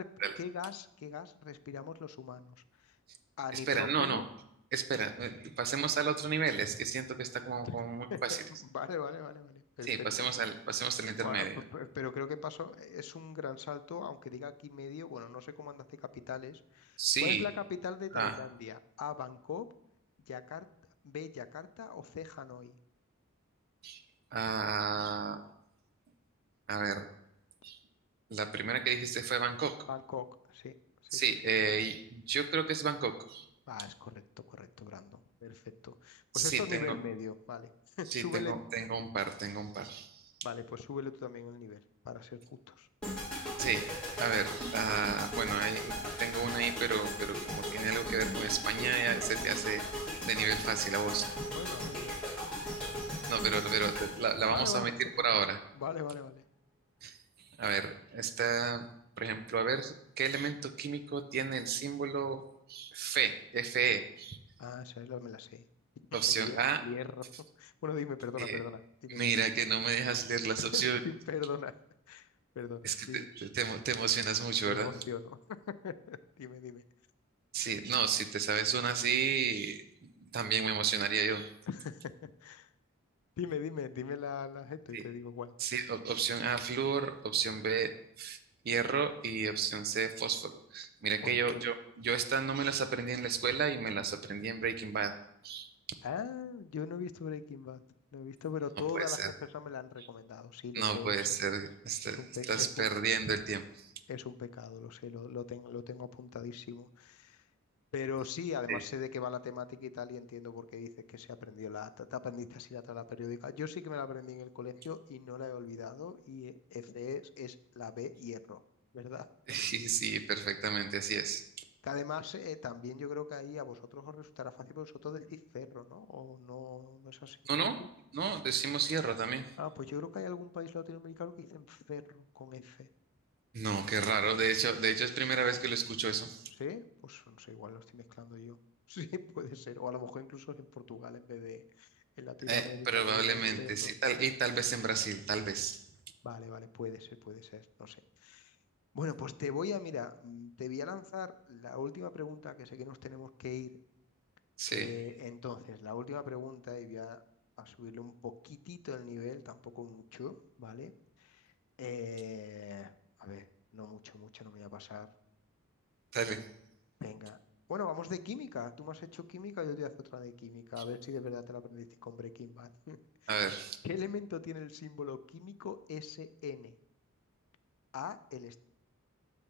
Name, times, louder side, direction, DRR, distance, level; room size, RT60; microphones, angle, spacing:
voice 1, 0.0-2.6 3.4-4.2 7.6-7.8 8.1-8.4 8.7-10.3 11.2-19.7 20.3-20.7 21.0-22.7 29.9-30.7 31.1-31.2 33.7-34.2 34.5-37.7 38.0-38.6 40.4-42.9 51.5-52.2 54.5-55.4 55.8-56.4 64.6-65.7 66.3-67.2 67.6-69.3 70.6-71.7 72.1-72.3 72.6-73.3 74.6-75.6 75.8-76.8 81.7-82.7 83.4-85.5 91.2-91.7 96.0-97.8 98.1-101.2 102.1-102.9 104.1-107.4 107.9-118.6 118.9-119.3 121.8-127.9 129.6-132.9 134.0-134.3 136.6-138.6 138.9-141.9 142.2-143.9 146.2-148.5 148.9-153.7 154.7-157.2 157.6-160.9 161.2-161.4 161.8-162.9 163.2-163.5 163.7-165.1 167.0-167.4 167.7-173.0 173.8-176.7 177.9-178.6, left 7 dB, 80° left, 14 dB, 0.3 m, -41 dB
voice 2, 3.5-4.2 4.7-8.4 9.9-11.6 17.0-17.4 18.1-18.3 23.8-24.0 24.3-25.4 26.7-27.1 27.6-27.8 28.3-29.8 31.1-33.5 36.3-37.0 38.1-40.1 43.6-49.8 50.2-51.2 53.3-54.9 55.2-55.6 57.0-57.1 57.6-58.9 59.2-62.4 62.7-64.4 66.1-66.8 68.4-68.6 69.1-71.0 72.8-74.9 77.5-81.5 84.9-85.0 85.6-87.9 88.2-88.4 88.6-95.1 95.4-95.7 98.9-99.3 100.7-103.9 108.7-108.8 119.5-121.4 127.5-127.7 128.1-129.4 133.5-136.4 142.5-145.8 154.6-154.9 166.1-166.4 170.8-170.9 173.3-173.8, right 6 dB, 45° right, 10 dB, 0.4 m, -32 dB
sound 1, 43.0-55.2, equal, 5° left, 1.7 m, -38 dB
6.5 x 3.4 x 5.8 m, 0.77 s
head